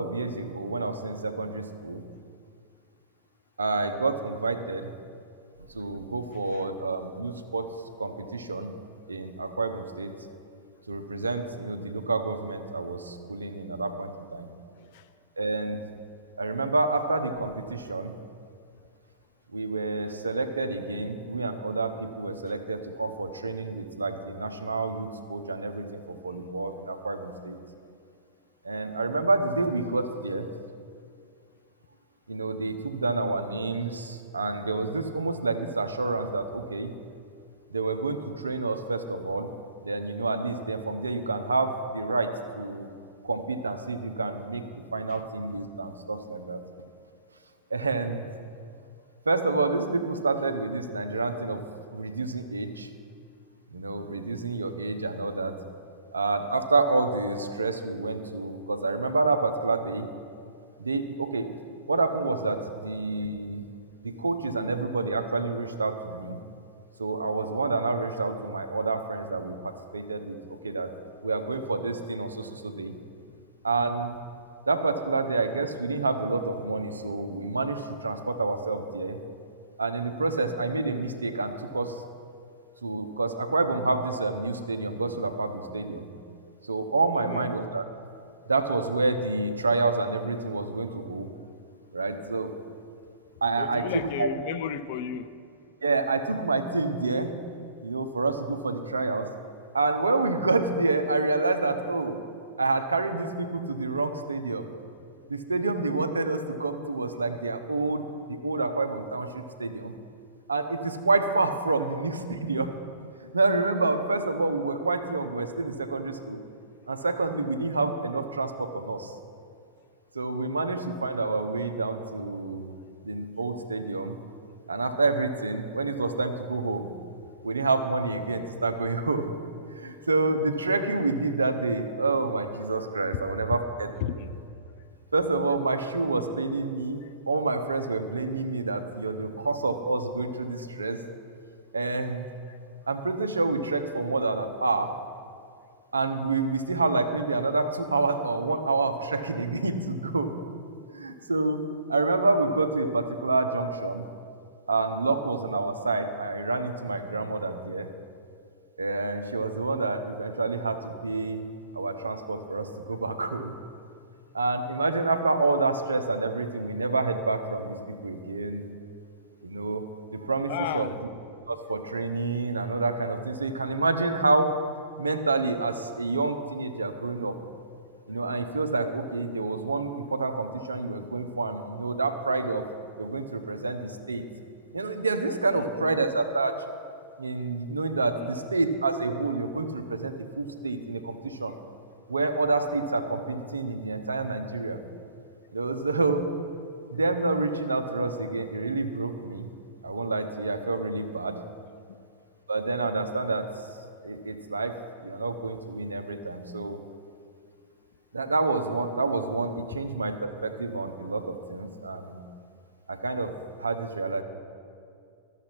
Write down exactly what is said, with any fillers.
Years ago, when I was in secondary school, I got invited to go for a youth sports competition in Akwa Ibom State to represent the, the local government I was schooling in at that point in time. And I remember after the competition, we were selected again. We and other people were selected to come for training with like the national youth coach and everything for volleyball in Akwa Ibom State. And I remember the day we got there, you know, they took down our names, and there was this almost like this assurance that okay, they were going to train us first of all. Then you know, at least then from there you can have the right to compete and see if you can make the final team list and stuff like that. And first of all, these people started with this Nigerian thing of reducing age, you know, reducing your age and all that. And after all the stress we went to, because I remember that particular day, they okay. What happened was that the the coaches and everybody actually reached out to me. So I was one that now reached out to my other friends that we participated with. Okay, that we are going for this thing on so so so day. And that particular day, I guess we didn't have a lot of money, so we managed to transport ourselves there. And in the process, I made a mistake and took us to because Akwa Ibom have this uh, new stadium, Gospel Park Stadium. So all my mind was that that was where the tryouts and everything was going to go, right? So I, It I, I will be like a memory for you. yeah, I took my team there, you know, for us to go for the trials. And when we got there, I realized that oh, I had carried these people to the wrong stadium. The stadium they wanted us to come to was like their old, the old Akwa Ibom Township Stadium, and it is quite far from the new stadium. Now remember, first of all, we were quite young, we were still in secondary school, and secondly, we didn't have enough transport for us. So we managed to find our way down to the old stadium, and after everything, when it was time to go home, we didn't have money again to start going home. So the trekking we did that day, oh my Jesus Christ, I will never forget it. First of all, my shoe was paining me. All my friends were blaming me that you're the cause of us going through this stress. And I'm pretty sure we trekked for more than an hour. And we, we still have like maybe another two hours or one hour of trekking again to go. So I remember we got to a particular junction, and luck was on our side. I ran into my grandmother there, and she was the one that eventually had to pay our transport for us to go back home. And imagine after all that stress and everything, we never heard back from these people again. You know, they promised us Wow. us for training and all that kind of thing. So you can imagine how mentally, as a young teenager growing up, you know, and it feels like okay, there was one important competition you were going for, and you know that pride of you're going to represent the state. You know, there's this kind of pride that's attached in knowing that the state as a whole, you're going to represent the full state in a competition where other states are competing in the entire Nigeria. You know, so them not reaching out to us again, it really broke me. I won't lie to you, I felt really bad. But then I understand that it- it's life, you're not going to win every time. So that, that was one, that was one, it changed my perspective on a lot of things. And I kind of had this realization.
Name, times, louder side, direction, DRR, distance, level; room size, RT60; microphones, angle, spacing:
voice 1, 0.0-2.0 3.6-4.9 5.7-7.7 8.0-8.7 9.1-10.1 10.9-14.5 15.4-15.9 16.4-18.1 19.5-27.6 28.6-30.5 32.3-36.9 37.7-39.5 39.8-42.9 43.2-46.6 47.7-48.3 49.3-51.6 51.9-52.9 53.7-55.6 56.1-60.1 60.8-61.5 61.9-63.6 64.0-66.4 67.0-70.9 71.2-72.9 73.6-74.2 74.7-79.2 79.8-82.0 82.8-86.1 86.6-87.8 88.5-91.3 91.9-92.5 93.4-93.9 94.2-94.3 95.8-97.3 97.8-99.3 99.7-102.2 102.6-104.7 105.3-109.9 110.5-112.7 113.2-116.4 116.9-119.1 120.1-122.7 123.0-124.2 124.7-126.9 127.4-129.3 129.7-133.9 135.1-141.0 141.7-142.3 142.9-144.9 145.9-150.3 150.9-151.6 151.9-154.0 154.7-157.9 158.8-161.4 161.7-163.5 164.3-168.7 169.4-169.8 170.1-170.9 171.5-174.5 175.0-177.4 178.1-182.6 183.0-184.3 184.7-186.6 187.2-191.5 192.1-194.8 195.5-196.2 196.9-199.5 199.8-201.4 202.5-203.5 204.0-204.7 205.0-206.8 208.1-212.2 212.9-213.3 213.6-214.2, right 3 dB, 75° right, 7 dB, 0.7 m, -28 dB
voice 2, 87.1-87.5 93.6-95.3 120.5-120.6 134.0-134.4 137.0-137.1 142.5-142.6 170.5-171.0 185.5-186.0 188.2-188.4 201.9-202.0, left 9 dB, 50° left, 11 dB, 0.5 m, -34 dB
13.0 x 7.3 x 5.9 m, 2.4 s
figure-of-eight pair, 90°, 0 cm